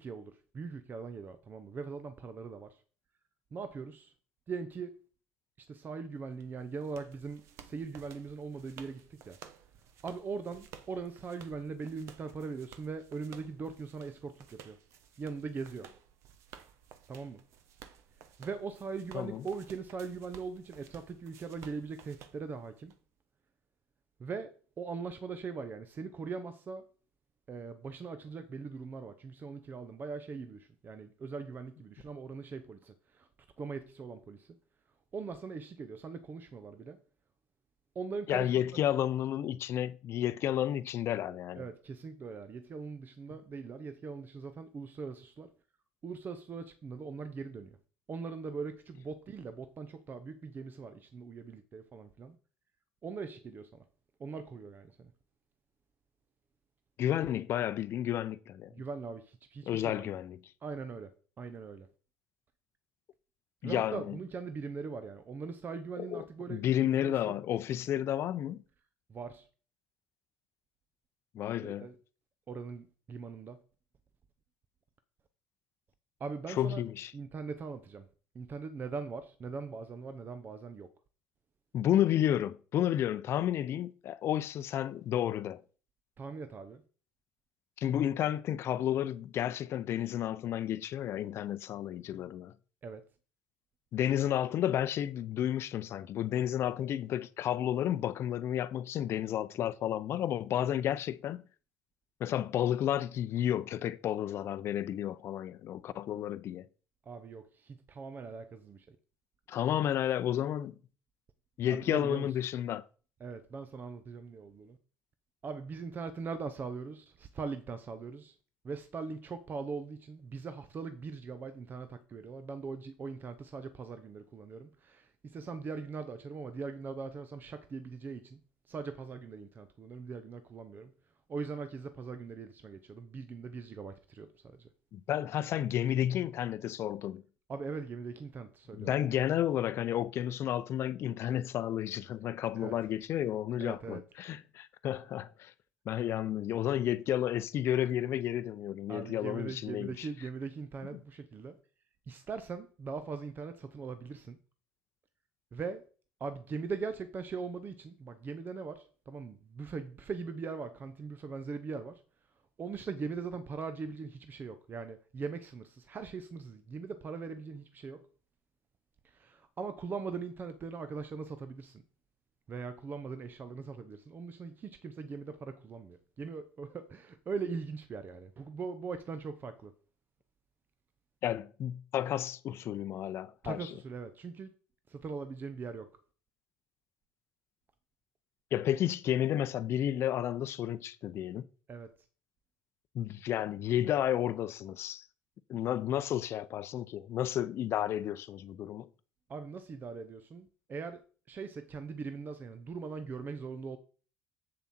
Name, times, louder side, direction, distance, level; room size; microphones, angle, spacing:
voice 1, 0.0-2.8 3.5-4.1 4.5-5.0 5.6-9.4 10.0-14.8 15.2-15.9 17.1-17.4 18.4-22.9 24.2-26.9 27.5-33.3 33.6-34.6 35.1-37.0 37.9-38.8 41.6-45.5 46.0-47.8 48.1-52.4 53.0-53.8 54.2-55.1 58.7-60.1 60.6-61.9 63.6-66.7 67.0-67.4 69.1-69.5 71.6-72.0 72.5-73.6 76.2-76.8 77.1-78.1 78.3-80.9 86.2-86.8 92.8-93.1 107.1-109.0 111.7-112.3 113.2-114.8 115.4-118.4 118.6-128.4 128.7-130.9 131.3-134.7 137.5-138.9 142.6-142.8 143.6-144.0 148.9-151.6 152.1-154.4 155.5-155.9 156.2-162.0 162.6-168.1 169.0-171.8 172.5-179.7 183.4-184.5 184.9-185.9 191.7-192.0 199.3-203.8, right 5 dB, 40° right, 0.9 m, -41 dB
sound 1, 6.4-23.0, right 8 dB, 65° right, 0.9 m, -55 dB
voice 2, 19.1-19.4 38.3-41.6 57.0-58.7 59.6-60.5 63.6-64.2 66.0-68.6 71.3-71.9 76.5-77.1 81.7-85.6 87.8-92.5 93.9-101.4 102.2-106.7 109.5-110.7 111.6-112.8 134.9-137.2 138.7-145.5 145.9-150.1 181.2-183.8 188.5-191.5 192.9-195.1 195.5-198.9, left 11 dB, 55° left, 0.6 m, -32 dB
7.7 x 6.9 x 4.3 m
hypercardioid pair, 65°, 5 cm